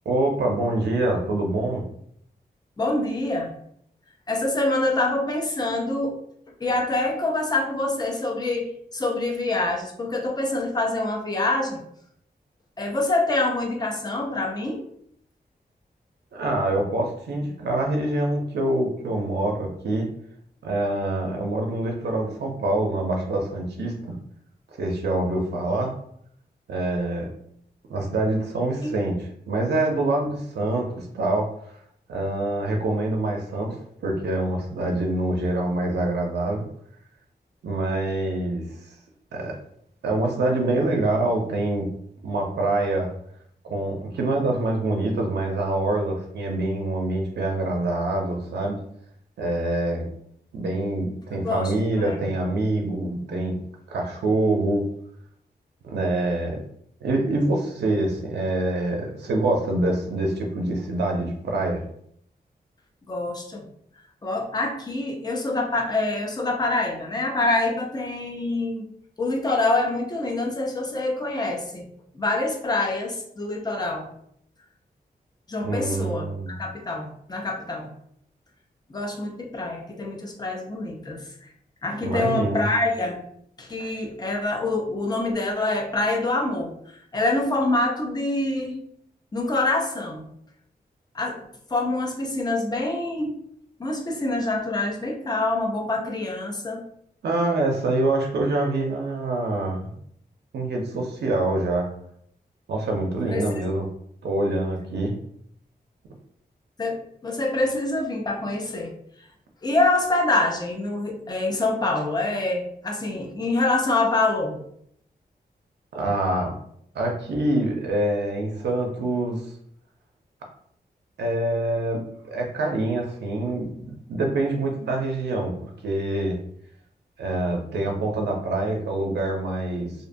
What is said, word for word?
Opa, bom dia, tudo bom? Bom dia. Essa semana eu estava pensando e até conversar com você sobre, sobre viagens, porque eu estou pensando em fazer uma viagem. Eh, Você tem alguma indicação para mim? Ah, eu posso te indicar a região que eu, que eu moro aqui. É, eu moro no litoral de São Paulo, na Baixada Santista. Não sei se já ouviu falar. Na cidade de São Vicente. Mas é do lado de Santos e tal. Ah, recomendo mais Santos, porque é uma cidade, no geral, mais agradável. Mas é uma cidade bem legal, tem uma praia com, que não é das mais bonitas, mas a orla assim, é bem um ambiente bem agradável, sabe? É, bem, Eu tem gosto de família, praia. tem amigo, tem cachorro, né? E, e você, assim, é, você gosta desse, desse tipo de cidade de praia? Gosto. Ó, Aqui eu sou da, Pa- eh, eu sou da Paraíba, né? A Paraíba tem. O litoral é muito lindo. Eu não sei se você conhece. Várias praias do litoral. João Pessoa, na Hum, capital. Na capital. Gosto muito de praia, aqui tem muitas praias bonitas. Aqui tem uma imagino. praia que ela, o, o nome dela é Praia do Amor. Ela é no formato de no coração. A- forma umas piscinas bem, umas piscinas naturais bem calmas, boa para criança. Ah, essa aí eu acho que eu já vi na, em rede social já. Nossa, é muito linda Precisa, mesmo. Tô olhando aqui. você você precisa vir para conhecer. E a hospedagem no, é, em São Paulo? É assim, em relação ao valor. Ah, aqui é, em Santos é, é carinho, assim. Depende muito da região, porque é, tem a Ponta da Praia, que é o lugar mais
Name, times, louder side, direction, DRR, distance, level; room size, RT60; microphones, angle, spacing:
voice 1, 0.1-1.8 16.3-20.1 20.6-24.2 24.8-25.9 26.7-27.3 27.9-31.7 32.1-33.8 34.0-36.6 37.6-38.9 39.3-39.6 40.0-41.9 42.2-43.1 43.6-48.8 49.4-50.0 50.5-53.6 53.9-54.8 55.8-56.6 57.0-61.8 75.6-76.6 82.0-82.7 97.2-99.9 100.5-101.9 102.7-103.9 104.2-105.1 115.9-116.5 116.9-119.5 121.2-126.4 127.2-129.9, right 2 dB, 90° right, 1 dB, 0.4 m, -25 dB
voice 2, 2.8-3.5 4.3-6.2 6.6-11.8 12.8-14.8 28.8-29.0 51.3-52.3 63.1-63.7 64.2-68.9 69.2-71.9 72.1-74.1 75.5-77.9 78.9-81.5 81.8-83.2 83.6-88.8 89.3-90.3 91.1-91.4 91.7-93.4 93.8-96.8 103.3-103.7 106.8-108.9 109.6-114.6, left 2 dB, 25° left, 1 dB, 0.4 m, -26 dB
2.6 x 2.1 x 2.5 m, 0.68 s
wide cardioid pair, 145°, 17 cm